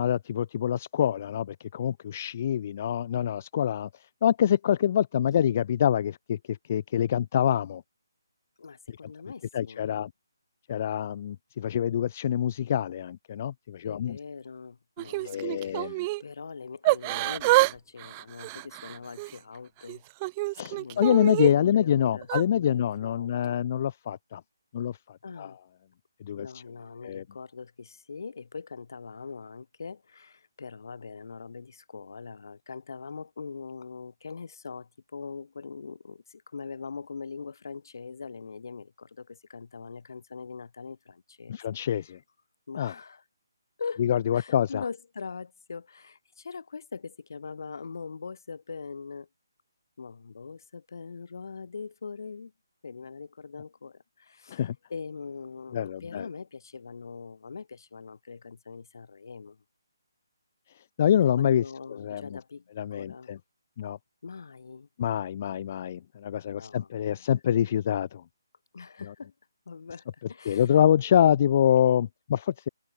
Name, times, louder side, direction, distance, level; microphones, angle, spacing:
voice 1, 0.0-3.9 4.2-7.8 9.5-10.1 10.7-14.2 15.2-16.0 20.5-24.4 24.7-25.5 26.2-26.6 27.0-27.2 41.5-42.2 42.8-42.9 44.0-44.8 54.5-54.8 55.7-56.3 61.0-61.6 61.9-62.4 62.8-63.4 63.8-64.0 65.0-68.2 70.4-72.7, left 10 dB, 30° left, 0.8 m, -26 dB
voice 2, 8.6-9.9 13.8-20.0 20.8-23.6 25.2-25.6 26.4-41.6 41.9-42.0 42.7-43.2 43.8-49.3 50.0-52.5 52.8-54.6 54.9-59.6 61.1-63.3 64.2-64.9 66.5-67.3 68.7-69.3 69.7-70.7, left 5 dB, 60° left, 5.5 m, -42 dB
Yell / Crying sobbing, 15.0-16.2 16.8-17.7 18.0-19.4 19.9-21.5 22.2-22.4, right 22 dB, 20° right, 1.2 m, -27 dB
hypercardioid pair, 170°, 2 cm